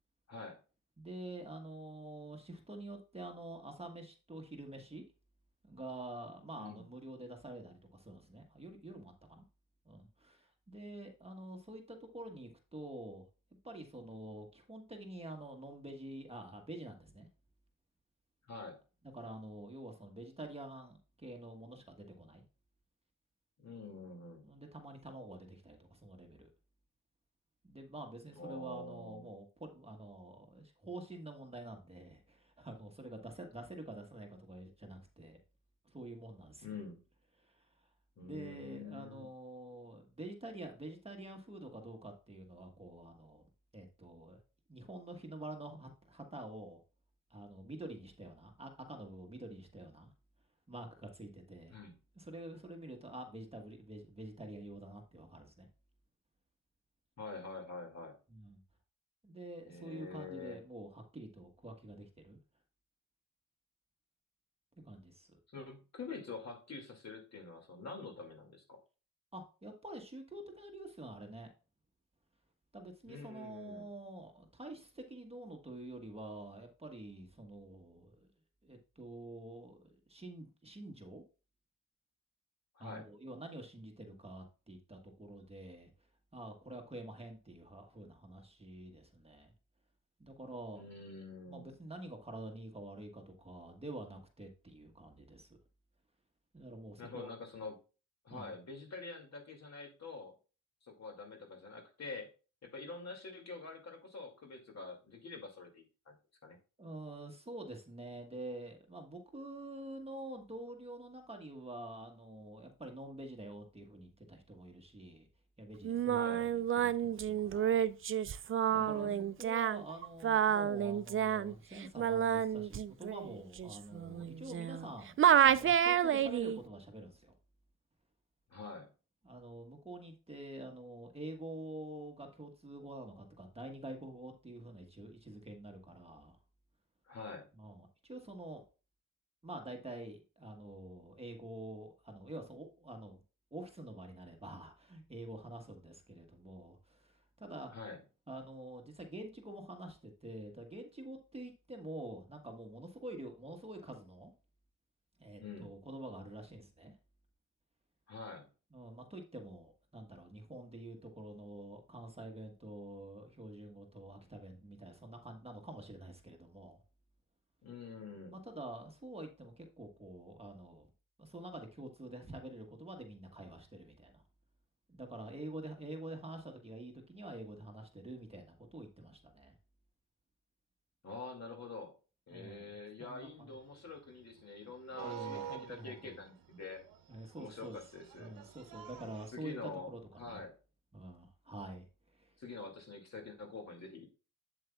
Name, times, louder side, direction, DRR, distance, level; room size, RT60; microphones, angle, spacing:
voice 1, 1.0-5.0 5.6-9.4 9.8-13.2 13.6-17.3 19.1-22.4 24.4-26.5 27.6-35.4 35.8-36.7 37.4-37.7 38.2-43.4 43.7-44.4 44.7-46.8 47.3-50.1 50.7-51.8 52.2-55.7 58.3-58.6 59.2-62.4 64.8-65.4 69.3-71.5 72.7-78.3 78.6-81.2 82.8-85.9 86.3-89.5 90.2-90.8 91.4-95.5 96.5-97.3 98.3-98.5 106.8-115.3 115.6-117.9 118.7-119.1 119.4-125.1 125.4-127.3 129.2-136.4 137.6-138.6 139.4-143.2 143.5-147.7 148.3-154.3 155.2-157.0 158.7-166.8 168.3-170.9 171.2-174.2 174.9-179.5 182.3-182.7 183.0-183.6 184.9-186.2 187.1-187.8 188.2-190.4 190.9-191.9 192.1-192.3, right 1 dB, 20° right, 3 dB, 1.3 m, -48 dB
voice 2, 6.5-6.9 18.5-18.8 23.6-24.4 28.3-29.3 36.6-37.0 38.2-39.3 51.7-51.9 57.2-58.2 59.7-60.6 65.5-68.8 73.1-73.9 82.7-83.0 90.7-91.7 97.0-97.8 98.2-100.3 100.8-102.3 102.6-106.2 106.4-106.6 116.1-116.5 118.7-119.4 128.5-128.9 137.1-137.5 147.7-148.0 155.4-155.7 158.1-158.5 167.6-168.4 181.0-181.9 182.3-186.8 187.4-188.3 189.3-189.9 190.2-190.5 192.4-194.0, left 4 dB, 50° left, 3 dB, 2.3 m, -46 dB
Singing, 115.8-124.9 125.2-126.6, right 9 dB, 40° right, 0.4 m, -30 dB
sound 1, 183.5-189.3, right 8 dB, 85° right, 0.7 m, -48 dB
8.0 x 7.7 x 2.3 m, 0.33 s
cardioid pair, 105°, 33 cm